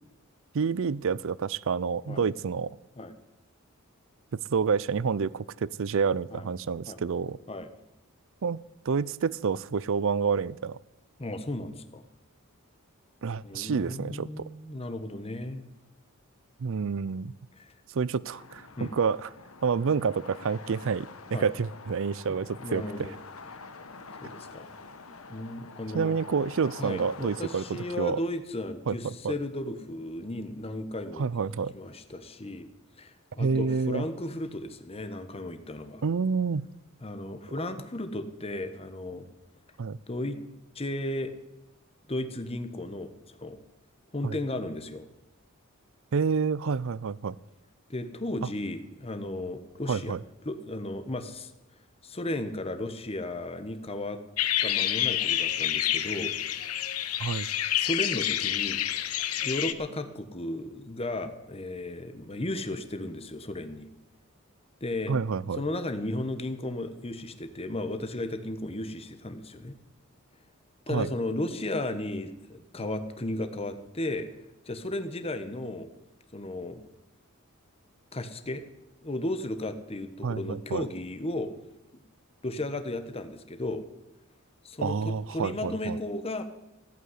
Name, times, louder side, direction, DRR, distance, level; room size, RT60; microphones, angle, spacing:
voice 1, 0.5-2.8 4.5-7.4 8.4-10.8 13.2-14.4 16.6-17.3 17.9-19.3 19.6-23.1 25.9-28.2 28.9-29.3 31.2-31.7 33.4-34.0 36.0-36.7 39.8-40.0 44.2-44.3 46.1-47.4 49.9-50.2 57.2-57.5 65.1-65.6 70.9-71.1 80.2-80.9 84.8-86.0, right 5 dB, 60° right, 21 dB, 0.5 m, -28 dB
voice 2, 11.2-12.0 13.4-15.7 17.6-17.7 18.8-18.9 21.3-21.5 22.3-23.1 24.2-24.7 25.1-26.1 26.8-31.3 31.7-32.7 33.0-36.0 37.0-39.3 40.1-40.4 40.7-41.3 42.1-43.6 44.1-45.1 47.9-50.1 50.4-51.5 52.0-54.2 54.6-56.3 57.8-63.9 64.8-65.1 65.5-69.7 70.9-74.3 74.6-75.9 76.3-76.8 78.1-78.6 79.0-81.5 82.4-83.8 84.6-86.4, left 1 dB, 25° left, 8 dB, 1.2 m, -35 dB
sound 1, 18.3-28.0, left 4 dB, 70° left, 1.2 m, -46 dB
sound 2, 54.4-59.7, left 11 dB, 85° left, 1.0 m, -28 dB
15.0 x 8.5 x 9.4 m, 0.94 s
head